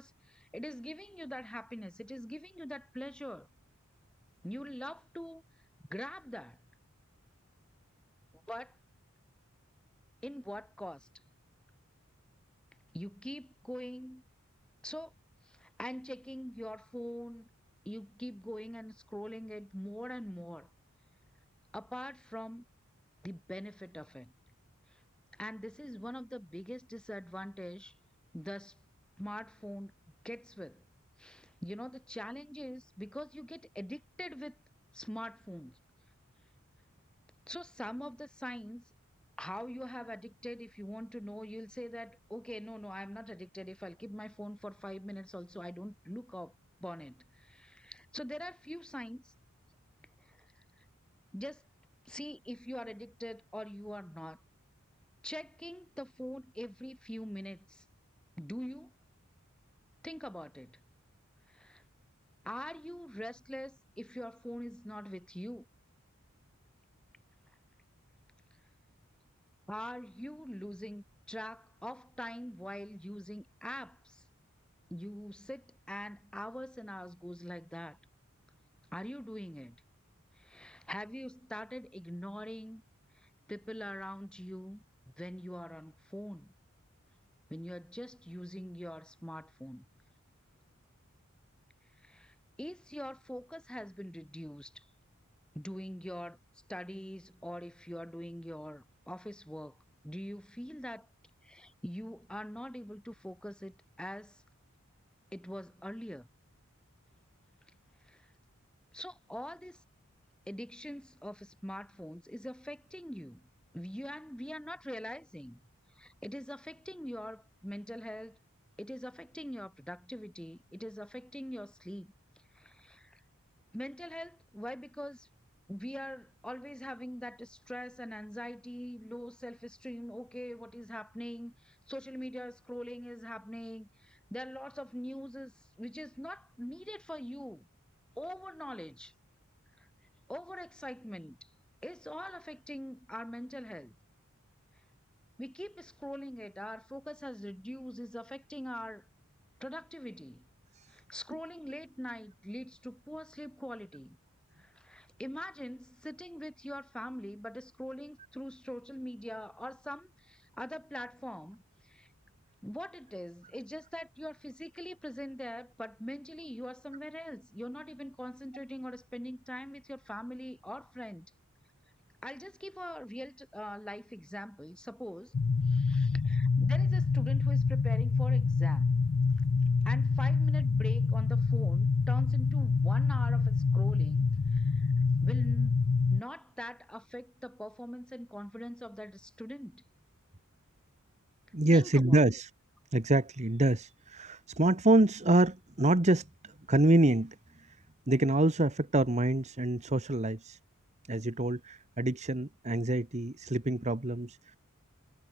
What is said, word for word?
it is giving you that happiness, it is giving you that pleasure. You love to grab that. But in what cost? You keep going. So, and checking your phone, you keep going and scrolling it more and more, apart from the benefit of it. And this is one of the biggest disadvantage the smartphone gets with. You know, the challenge is because you get addicted with smartphones. So some of the signs how you have addicted, if you want to know, you'll say that, okay, no, no, I'm not addicted. If I'll keep my phone for five minutes also, I don't look up on it. So there are few signs. Just see if you are addicted or you are not. Checking the phone every few minutes. Do you? Think about it. Are you restless if your phone is not with you? Are you losing track of time while using apps? You sit and hours and hours goes like that. Are you doing it? Have you started ignoring people around you when you are on phone? When you are just using your smartphone? Is your focus has been reduced doing your studies, or if you are doing your office work? Do you feel that you are not able to focus it as it was earlier? So all these addictions of smartphones is affecting you. You and we are not realizing. It is affecting your mental health, it is affecting your productivity, it is affecting your sleep. Mental health, why? Because we are always having that stress and anxiety, low self-esteem. Okay, what is happening? Social media scrolling is happening. There are lots of news is, which is not needed for you. Over knowledge, over excitement, it's all affecting our mental health. We keep scrolling it, our focus has reduced, is affecting our productivity. Scrolling late night leads to poor sleep quality. Imagine sitting with your family but scrolling through social media or some other platform. What it is, it's just that you are physically present there, but mentally you are somewhere else. You're not even concentrating or spending time with your family or friend. I'll just give a real t- uh, life example. Suppose there is a student who is preparing for exam, and five minute break on the phone turns into one hour of scrolling. Will not that affect the performance and confidence of that student? Yes, Think it about it. does. Exactly, it does. Smartphones are not just convenient, they can also affect our minds and social lives. As you told, addiction, anxiety, sleeping problems,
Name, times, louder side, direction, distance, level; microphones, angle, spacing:
voice 1, 0.0-3.5 4.4-5.4 5.9-6.6 8.5-8.7 10.2-11.1 12.9-14.2 14.8-15.1 15.5-17.5 17.8-20.7 21.7-22.6 23.2-24.3 25.4-27.9 28.3-28.7 29.2-29.9 30.2-30.8 31.2-34.6 34.9-35.8 37.5-38.8 39.4-46.5 46.8-49.3 50.3-50.4 51.3-51.6 52.1-54.4 55.2-57.8 58.4-58.9 60.0-60.8 61.5-61.8 62.4-65.7 69.7-74.2 74.9-78.0 78.9-79.8 80.4-82.8 83.5-84.8 85.2-86.5 87.5-89.8 92.0-94.8 95.5-96.4 96.7-99.8 100.0-101.1 101.4-104.4 105.3-106.3 108.0-108.2 108.9-109.8 110.5-113.5 113.7-115.6 116.0-118.4 118.8-122.1 122.5-123.2 123.7-125.3 125.7-137.7 138.2-139.1 139.8-139.9 140.3-141.4 141.8-144.0 145.4-149.1 149.6-150.4 150.9-154.2 154.6-161.6 161.9-162.1 162.6-171.3 172.2-175.4 175.7-178.9 179.8-184.9 185.2-185.8 186.1-189.8 191.7-192.2, equal, 5° left, 3.6 m, -43 dB
sound 1, 175.3-186.2, left 4 dB, 40° left, 0.3 m, -27 dB
voice 2, 191.5-192.5 192.9-197.8 198.1-200.6 201.1-204.4, right 1 dB, 35° right, 1.3 m, -26 dB
head